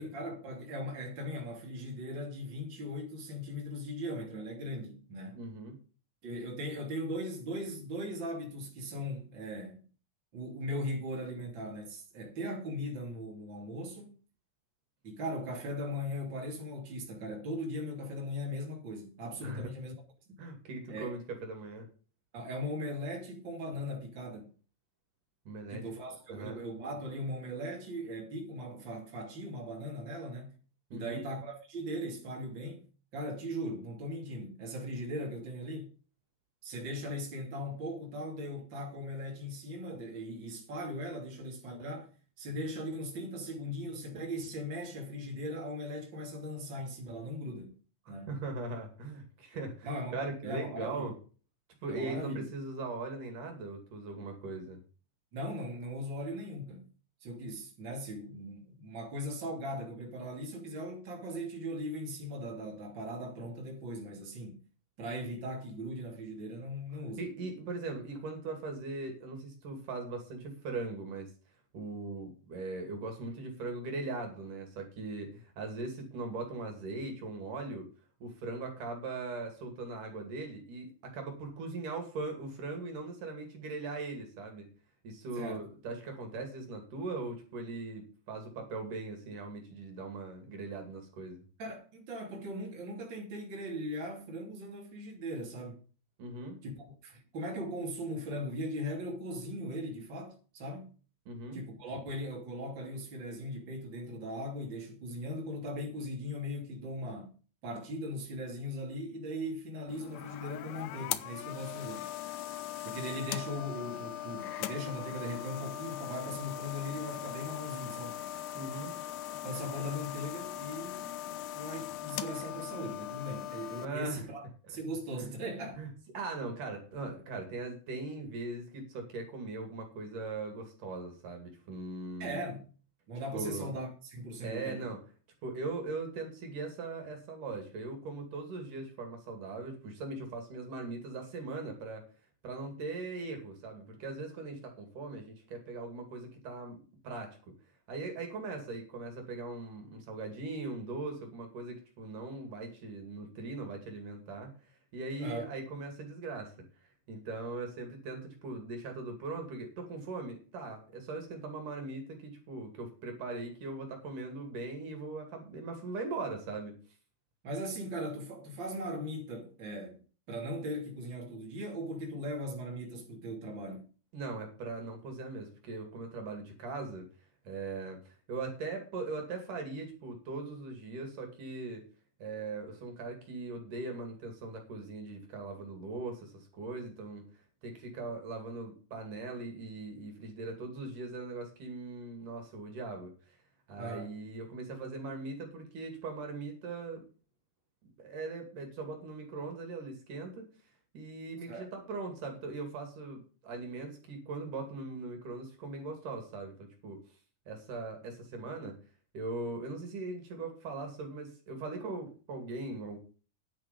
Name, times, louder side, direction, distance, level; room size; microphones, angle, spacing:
voice 1, 0.0-5.4 6.2-9.8 10.3-14.2 15.0-19.9 20.9-21.1 22.3-24.5 25.7-30.6 30.9-32.8 33.1-35.9 36.6-42.1 42.4-47.8 48.1-48.4 49.8-51.1 51.9-52.5 55.3-56.9 57.2-64.6 65.0-67.3 85.3-85.6 91.6-95.8 96.6-96.7 97.0-100.9 101.5-107.3 107.6-112.1 112.8-118.2 119.4-124.4 124.7-125.8 132.2-132.7 133.1-134.9 155.2-155.5 167.4-170.0 170.3-173.9 193.8-194.1 201.5-201.7, equal, 35° right, 3.4 m, -39 dB
voice 2, 5.3-5.8 19.4-19.6 20.4-21.9 25.5-25.8 26.1-26.6 30.9-31.3 48.1-51.1 51.8-54.8 67.2-71.3 71.7-77.9 78.2-84.7 85.0-91.4 96.2-96.6 101.3-101.6 118.5-119.0 123.8-124.2 124.7-124.8 125.2-125.3 125.7-125.9 126.1-132.4 133.3-133.7 134.4-135.0 135.4-142.0 142.4-147.4 147.9-154.5 154.9-156.5 157.1-166.7 174.1-177.1 177.5-181.8 182.2-187.2 187.6-193.4 193.7-197.1 197.8-200.5 200.9-207.0 207.5-208.7 209.1-213.0, right 3 dB, 65° right, 3.9 m, -40 dB
sound 1, 109.9-123.9, left 13 dB, 75° left, 2.4 m, -40 dB
10.5 x 8.9 x 5.3 m
omnidirectional pair, 4.0 m